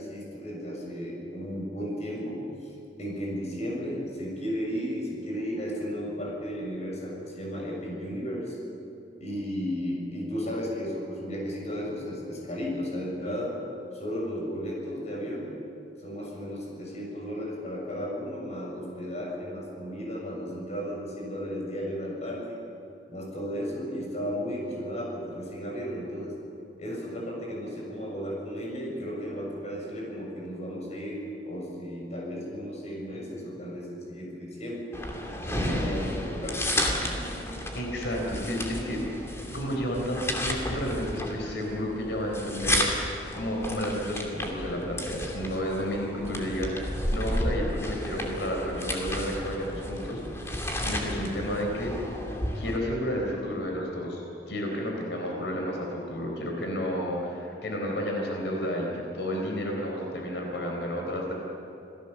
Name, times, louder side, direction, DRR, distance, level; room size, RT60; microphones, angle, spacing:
voice 1, 0.0-2.7 3.0-8.6 9.2-13.6 13.9-15.6 16.0-22.6 23.1-26.3 26.8-34.9 35.5-36.6, equal, 40° left, -2 dB, 7.0 m, -34 dB
sound 1, 34.9-52.8, left 1 dB, 15° left, 2.8 m, -32 dB
voice 2, 37.7-39.0 39.5-52.1 52.5-61.3, equal, 90° left, 0 dB, 4.2 m, -31 dB
28.0 x 18.5 x 7.1 m, 2.7 s
head